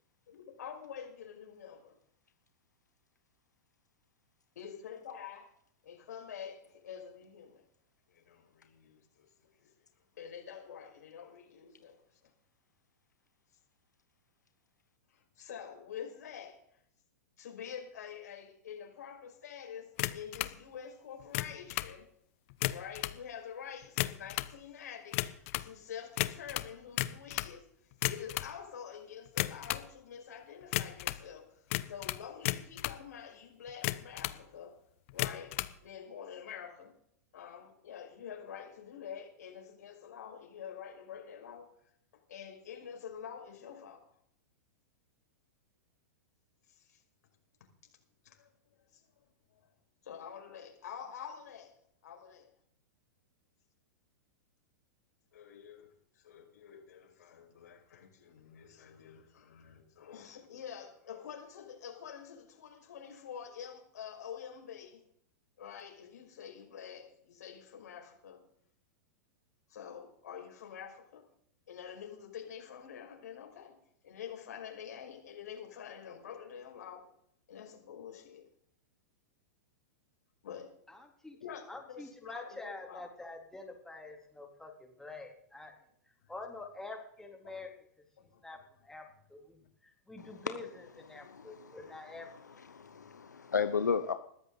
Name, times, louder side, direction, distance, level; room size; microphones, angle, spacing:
voice 1, 0.3-2.0 4.6-5.5 5.8-7.6 8.1-9.7 10.2-12.3 15.1-16.6 17.4-22.1 22.7-25.2 25.6-27.7 28.1-34.8 35.1-36.9 37.3-41.7 42.3-44.1 46.7-47.0 48.2-48.5 48.9-49.0 49.5-49.7 50.0-51.7 52.0-52.5 55.3-65.0 65.6-68.4 69.7-71.3 71.7-73.8 74.0-77.1 77.5-78.4 80.4-80.7 81.4-83.0 86.2-86.3 87.4-87.6 88.3-88.6 89.6-89.7 93.2-93.3, left 8 dB, 75° left, 5.5 m, -47 dB
sound 1, 20.0-20.6 21.2-21.9 22.5-23.2 23.8-24.6 25.1-25.7 26.2-27.6 27.9-28.5 29.3-29.9 30.7-31.3 31.7-33.0 33.7-34.4 35.1-35.7, left 17 dB, 55° left, 1.0 m, -34 dB
voice 2, 80.9-81.4 81.7-85.7 86.3-87.7 88.2-88.6 88.8-89.0 89.3-92.3, left 3 dB, 5° left, 3.4 m, -47 dB
voice 3, 91.2-91.7 92.7-94.1, left 6 dB, 90° left, 1.0 m, -33 dB
21.0 x 14.0 x 4.1 m
hypercardioid pair, 110°, 9 cm